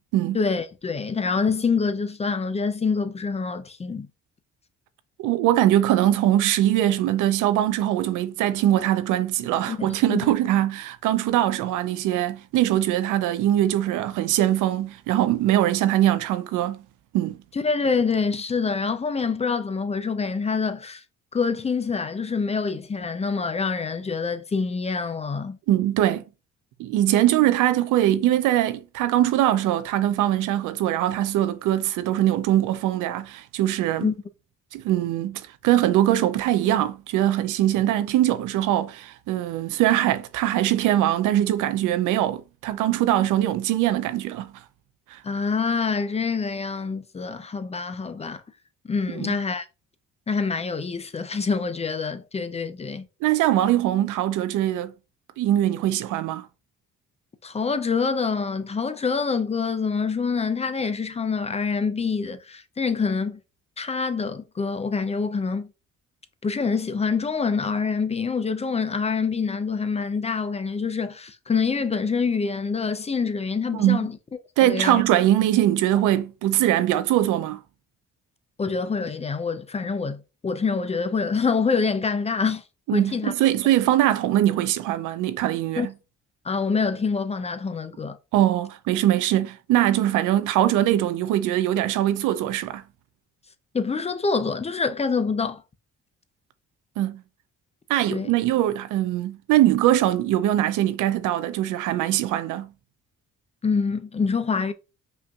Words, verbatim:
嗯，对对，然后他性格就算了，我觉得他性格不是很好听。我我感觉可能从十一月什么的肖邦之后，我就没再听过他的专辑了。我听的都是他刚出道的时候啊，那些那时候觉得他的音乐就是很先锋，然后没有人像他那样唱歌。嗯。对对对，是的。然后后面不知道怎么回事，我感觉他的歌听起来就是没有以前那么让人觉得惊艳了。嗯，对，以前就是他就会，因为在他刚出道的时候，他跟方文山合作，然后他所有的歌词都是那种中国风的呀，就是嗯嗯，跟很多歌手不太一样，觉得很新鲜。但是听久了之后，嗯，虽然还他还是天王，但是就感觉没有他刚出道的时候那种惊艳的感觉了。啊，这个样子，好吧，好吧，嗯，那嗯，还那还蛮有意思的，反正我觉得，对对对。那像王力宏、陶喆之类的音乐，你会喜欢吗？陶喆的陶喆的歌怎么说呢？他他也是唱的 R and B 的，但是可能他的歌，我感觉我可能不是很喜欢中文的 R and B，因为我觉得中文 R and B 难度还蛮大，我感觉就是可能因为本身语言的性质的原因，它不像嗯，英文那在唱个样子。转音那些，你觉得会不自然，比较做作吗？我觉得会有一点，我反正我我听着我觉得会有我会有点尴尬，我会嗯，替他所以所以方大同的你会喜欢吗？那他的音乐？啊，我没有听过方大同的歌。哦，没事没事，那就是反正陶喆那种，你就会觉得有点稍微做作是吧？也不是说做作，就是 get 不到。嗯，那有那对。又嗯，那女歌手有没有哪些你 get 到的，就是还蛮喜欢的？嗯，你说华语？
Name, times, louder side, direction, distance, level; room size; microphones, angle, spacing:
voice 1, 0.3-4.1 9.7-10.2 17.5-21.0 21.3-25.6 34.0-34.1 45.2-48.4 48.9-49.7 50.3-53.1 57.4-63.4 63.8-65.7 66.4-74.2 74.6-75.0 78.6-82.6 82.9-83.3 85.8-85.9 86.4-88.2 93.7-95.6 98.1-98.3 103.6-104.7, left 5 dB, 20° left, 0.5 m, -26 dB
voice 2, 5.2-16.8 17.1-17.4 25.7-26.2 26.8-34.1 34.7-44.5 45.1-45.2 49.1-49.4 53.2-54.9 55.4-56.5 73.7-74.0 74.6-77.6 82.9-85.9 88.3-92.8 97.0-97.2 97.9-102.7, right 13 dB, 85° right, 0.5 m, -22 dB
5.3 x 2.6 x 2.3 m
cardioid pair, 90°, 30 cm